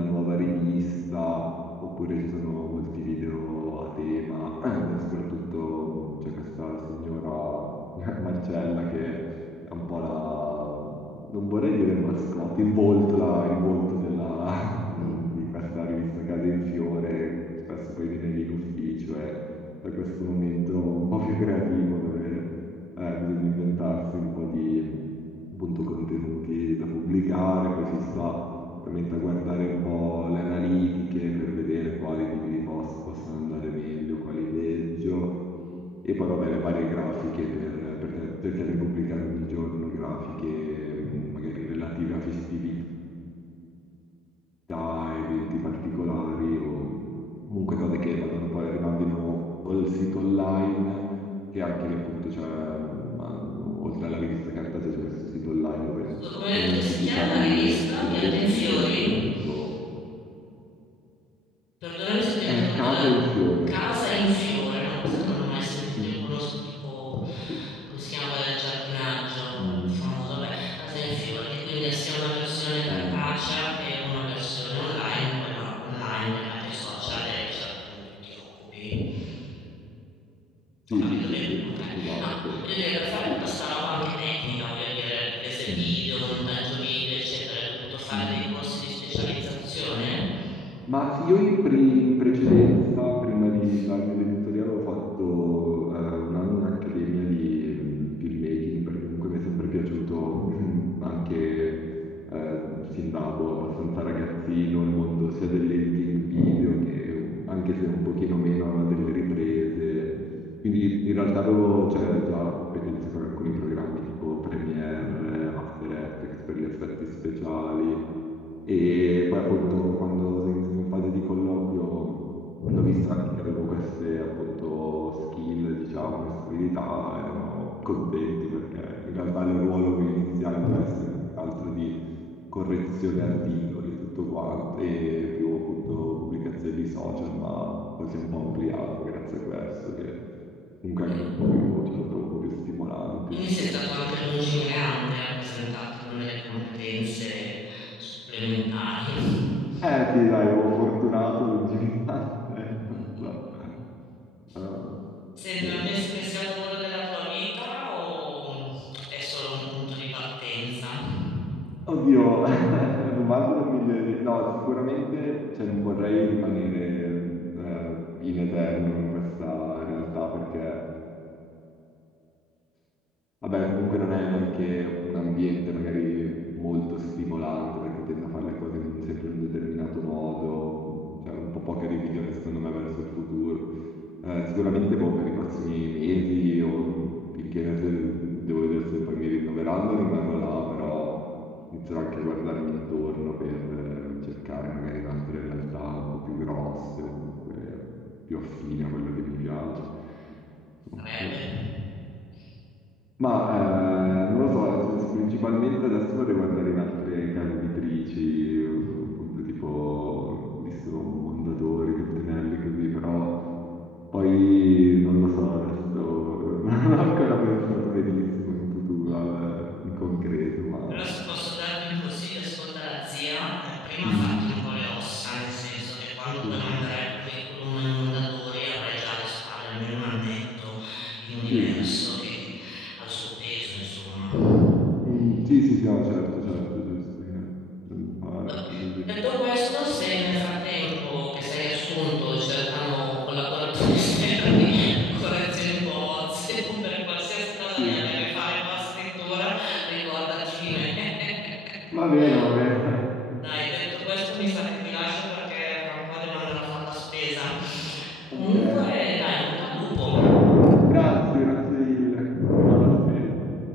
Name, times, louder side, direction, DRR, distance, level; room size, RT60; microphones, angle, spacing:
voice 1, 0.0-1.5 1.8-9.2 9.7-17.4 17.7-19.3 19.8-22.4 23.0-25.0 25.5-28.4 28.8-35.3 36.0-42.8 44.7-47.0 47.5-51.2 51.5-56.1 56.5-59.7 62.5-63.8 66.0-66.1 67.5-67.6 69.6-70.0 72.9-73.3 76.8-77.3 80.9-81.6 81.9-82.6 83.3-83.4 85.7-86.0 88.1-88.5 90.9-101.8 102.3-110.1 110.6-118.0 118.6-122.2 122.7-130.9 131.4-132.0 132.5-140.1 140.8-143.8 149.8-153.9 154.5-155.0 155.6-155.9 161.9-170.8 173.4-183.7 184.2-191.1 191.7-197.8 198.3-200.3 200.9-201.4 203.2-213.3 214.1-221.1 224.0-224.5 226.4-226.7 231.5-232.0 235.1-237.5 237.9-239.1 244.7-244.9 247.8-248.1 250.7-250.8 251.9-253.1 258.3-258.9 260.9-262.3 262.6-262.9 263.2-263.3, left 1 dB, 35° left, -3 dB, 4.4 m, -27 dB
voice 2, 56.2-59.7 61.8-63.0 63.7-66.5 66.8-78.4 78.7-79.5 80.9-81.0 81.3-90.7 92.4-92.7 100.3-100.5 106.3-106.5 110.1-110.2 112.0-112.1 113.4-113.5 115.0-115.1 122.6-122.9 130.6-130.7 133.2-133.3 135.9-136.0 138.4-138.6 141.4-141.6 143.3-149.9 155.4-161.6 201.0-201.8 202.3-202.5 204.1-204.2 208.8-208.9 219.0-219.2 220.9-234.9 236.5-236.6 238.5-251.7 252.2-252.4 253.4-261.1 262.3-262.9, left 2 dB, 70° left, -4 dB, 7.1 m, -27 dB
28.5 x 19.0 x 9.4 m, 2.8 s
supercardioid pair, 80°, 0 cm